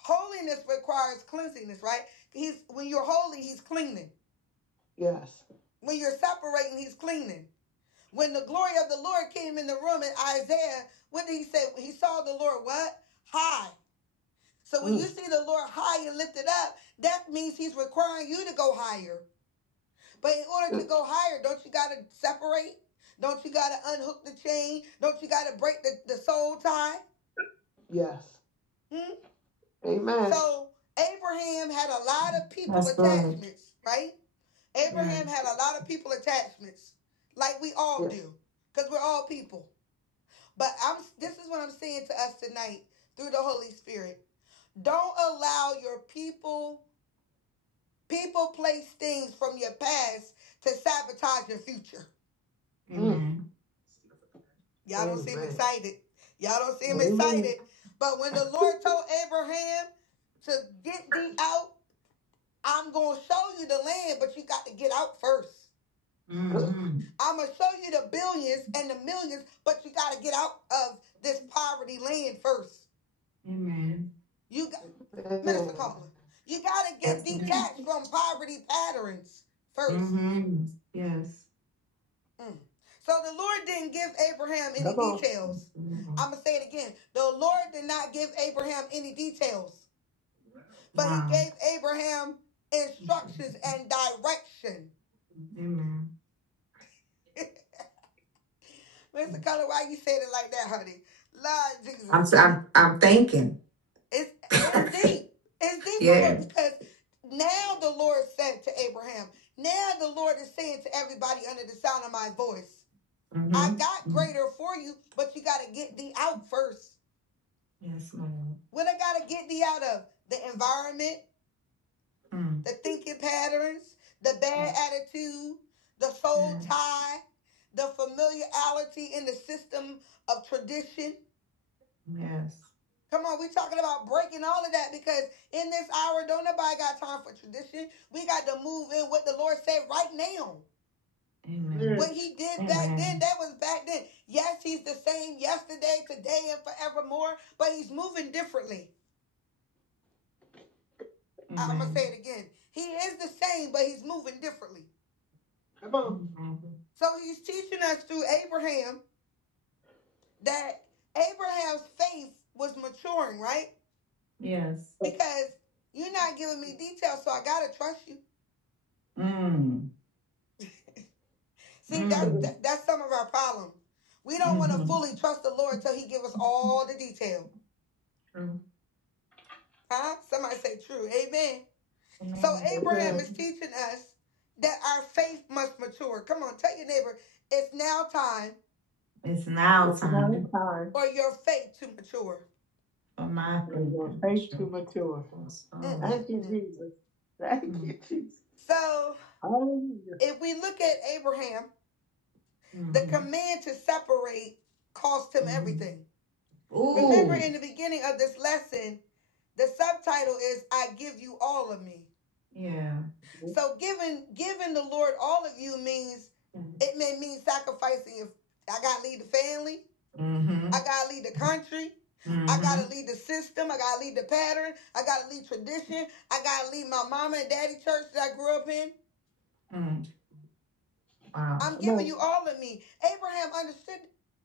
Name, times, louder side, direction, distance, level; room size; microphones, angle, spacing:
voice 1, 0.0-4.1 5.8-7.4 8.1-10.8 11.1-12.9 13.3-13.7 14.7-19.2 20.0-22.7 23.2-27.0 28.9-29.2 30.3-30.6 31.0-33.5 33.8-34.1 34.7-36.7 37.4-38.3 38.7-39.6 40.6-42.8 43.2-44.1 44.8-46.8 48.1-52.0 54.9-55.9 56.4-57.5 58.0-59.9 60.4-61.7 62.6-65.5 67.2-71.0 71.2-72.7 74.5-74.8 75.4-76.0 76.5-79.2 79.8-80.0 82.4-82.6 83.0-85.5 86.2-89.7 91.0-92.4 92.7-94.9 97.4-97.5 97.7-97.8 98.6-98.8 99.1-101.0 101.3-102.2 104.1-104.3 104.6-105.2 105.6-106.7 107.2-109.3 109.6-112.6 113.5-116.8 118.7-120.0 120.3-121.2 122.6-123.8 124.2-125.6 126.0-127.2 127.7-130.0 130.3-131.1 133.1-135.3 135.5-140.6 142.0-144.0 144.3-148.8 151.6-152.5 152.8-154.8 157.0-159.0 160.4-160.8 161.1-162.3 162.6-163.7 165.0-165.5 165.9-168.2 170.6-170.8 171.6-173.7 174.2-177.5 179.9-181.6 182.4-184.0 184.6-187.2 187.5-188.5 190.9-192.4 195.8-196.5 198.7-199.3 200.2-201.7 202.9-204.5 205.0-206.0 206.9-209.0 209.6-212.0 213.2-216.2 216.8-218.3 218.7-219.8 220.7-221.9 222.2-228.9 231.6-234.1, left 9 dB, 75° left, 0.5 m, -30 dB
voice 2, 5.0-5.3 14.8-15.0 20.7-20.8 27.4-27.5 27.9-28.2 29.8-30.3 38.0-38.1 53.0-53.2 55.0-55.6 56.9-57.5 66.5-66.7 75.1-75.9 84.8-85.2 141.7-142.0 150.5-150.6 155.8-156.1 165.0-165.1 172.2-172.4 182.7-183.2 189.8-190.9 193.7-195.2 196.0-196.9 197.4-198.3 199.4-200.2 206.9-207.1 213.4-213.5 231.8-232.1, equal, 5° left, 0.6 m, -30 dB
voice 3, 32.7-33.3 34.9-35.2 52.9-53.4 56.9-57.0 61.1-61.2 66.3-67.0 73.4-74.1 77.0-77.6 79.9-80.7 80.9-81.3 84.8-84.9 85.4-86.2 90.9-91.3 95.4-96.1 99.3-99.4 102.1-103.6 104.5-105.1 106.0-106.4 113.3-113.8 114.1-114.2 117.8-118.6 122.3-122.6 126.4-126.6 132.1-132.5 141.4-142.0 142.6-143.1 151.5-152.0 156.1-156.7 164.4-164.8 169.2-169.9 171.9-172.5 174.4-175.0 178.3-178.6 182.2-182.4 189.2-190.4 193.2-194.7 195.3-196.1 197.7-197.9 202.7-203.0 205.4-205.8 206.7-207.4 212.6-213.1 216.5-216.8 220.1-220.8 222.3-222.8 229.7-230.1 231.3-231.6, right 2 dB, 40° right, 1.0 m, -27 dB
2.3 x 2.0 x 2.7 m
supercardioid pair, 50°, 38 cm